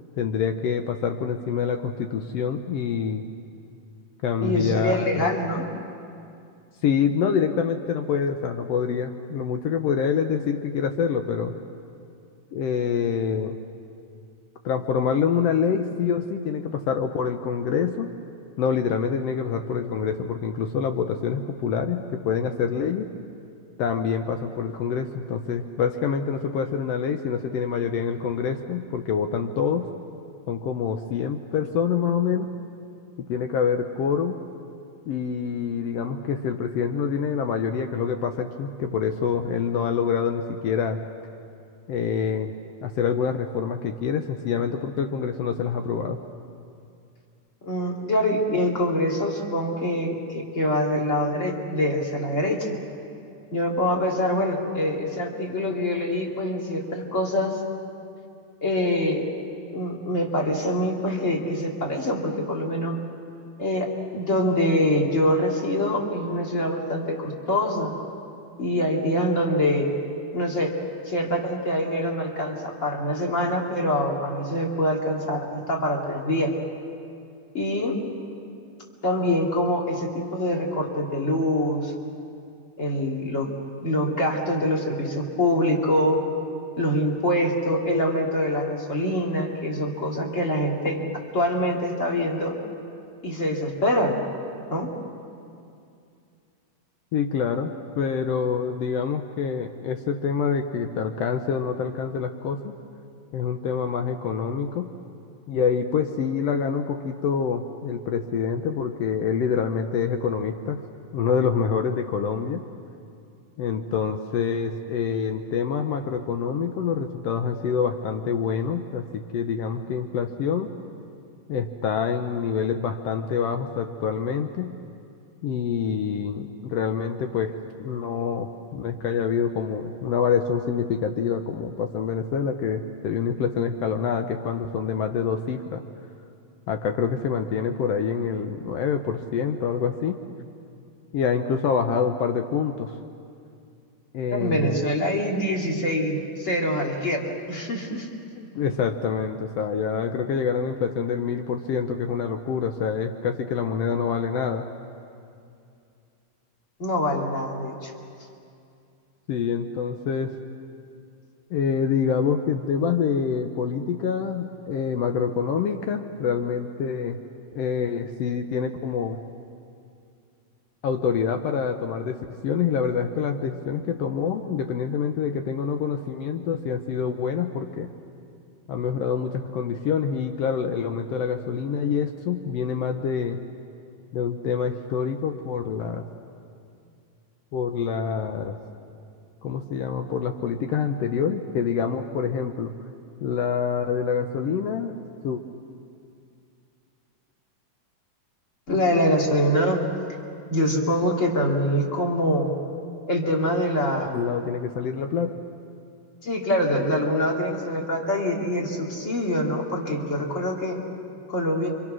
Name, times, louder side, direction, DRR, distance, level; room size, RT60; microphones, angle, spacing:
voice 1, 0.2-3.2 4.2-5.2 6.8-11.5 12.5-13.6 14.6-18.1 18.6-23.1 23.8-29.9 30.5-32.5 33.3-34.4 35.0-41.0 41.9-42.5 42.8-46.2 97.1-102.8 103.3-104.9 105.5-110.8 111.1-112.6 113.6-120.7 121.5-124.7 125.4-135.8 136.7-140.2 141.1-142.9 144.1-144.8 148.4-154.7 159.3-160.3 161.5-167.2 167.5-169.2 170.8-172.2 172.4-177.9 178.7-183.4 184.1-186.0 187.5-188.6 189.4-192.7 193.2-194.9 195.2-195.4 204.1-205.3, left 7 dB, 85° left, 6 dB, 1.4 m, -26 dB
voice 2, 4.4-5.6 47.6-52.7 53.5-57.6 58.6-59.3 59.7-63.0 63.6-67.9 68.6-69.9 70.3-70.8 71.0-76.5 77.5-78.0 79.0-81.9 82.8-83.5 83.8-86.2 86.8-91.0 91.3-92.6 93.2-94.2 94.7-94.9 144.3-148.1 156.8-157.9 198.7-199.8 200.5-202.5 203.1-204.3 206.2-210.8 211.3-211.7, left 1 dB, 25° left, 0 dB, 2.3 m, -24 dB
29.0 x 25.0 x 6.2 m, 2.4 s
omnidirectional pair, 3.9 m